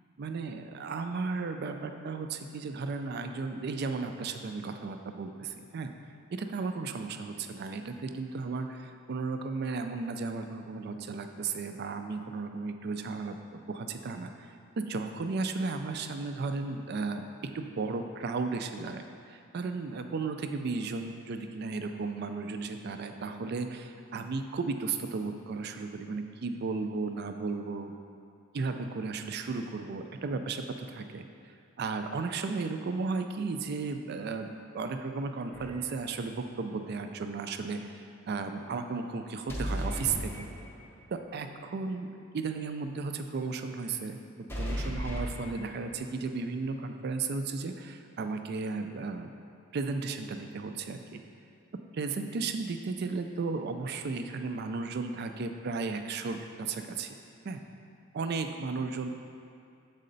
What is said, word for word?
মানে আমার ব্যাপারটা হচ্ছে কি যে ধরেন আ একজন এই যেমন আপনার সাথে আমি কথাবার্তা বলতেছি, হ্যাঁ? এটাতে আমার কোনো সমস্যা হচ্ছে না। এটাতে কিন্তু আমার কোন রকমের এমন না যে আমার কোনো, কোনো লজ্জা লাগতেছে বা আমি কোন রকম একটু ঝামেলা পোহাচ্ছি তা না। তো যখনই আসলে আমার সামনে ধরেন আ একটু বড় ক্রাউড এসে দাঁড়ায়, ধরেন আ পনেরো থেকে বিশ জন যদি কিনা এরকম মানুষজন এসে দাঁড়ায় তাহলে আমি খুব ইতস্তত বোধ করা শুরু করি। মানে কি বলবো না বলবো? কিভাবে করে আসলে শুরু করব? একটা ব্যাপার-স্যাপার তো থাকে। আর অনেক সময় এরকমও হয় কি যে আ অনেক রকমের কনফারেন্সে আসলে বক্তব্য দেওয়ার জন্য আসলে আ আমাকে মুখোমুখি হতে হয় অফিস থেকে। তো এখন ইদানিং এর মধ্যে হচ্ছে প্রমোশন হইছে। তো প্রমোশন হওয়ার ফলে দেখা যাচ্ছে কি যে বিভিন্ন কনফারেন্সে হচ্ছে যে আমাকে আ প্রেজেন্টেশনটা দিতে হচ্ছে আরকি। তো প্রেজেন্টেশন দিতে গেলে তো অবশ্যই এখানে মানুষজন থাকে প্রায় একশো র কাছাকাছি। হ্যাঁ? অনেক মানুষজন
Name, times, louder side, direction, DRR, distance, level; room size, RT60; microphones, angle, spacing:
voice 1, 0.2-5.9 6.3-13.4 13.7-17.3 17.5-27.9 28.5-31.2 31.8-40.5 41.1-44.2 44.6-49.3 49.7-51.2 51.9-57.1 57.4-57.6 58.1-59.1, right 4 dB, 50° right, 7 dB, 0.3 m, -34 dB
sound 1, 35.5-36.2 39.5-41.0 44.5-46.1, equal, 10° left, 0.6 m, -36 dB
6.5 x 4.1 x 3.9 m, 2.5 s
head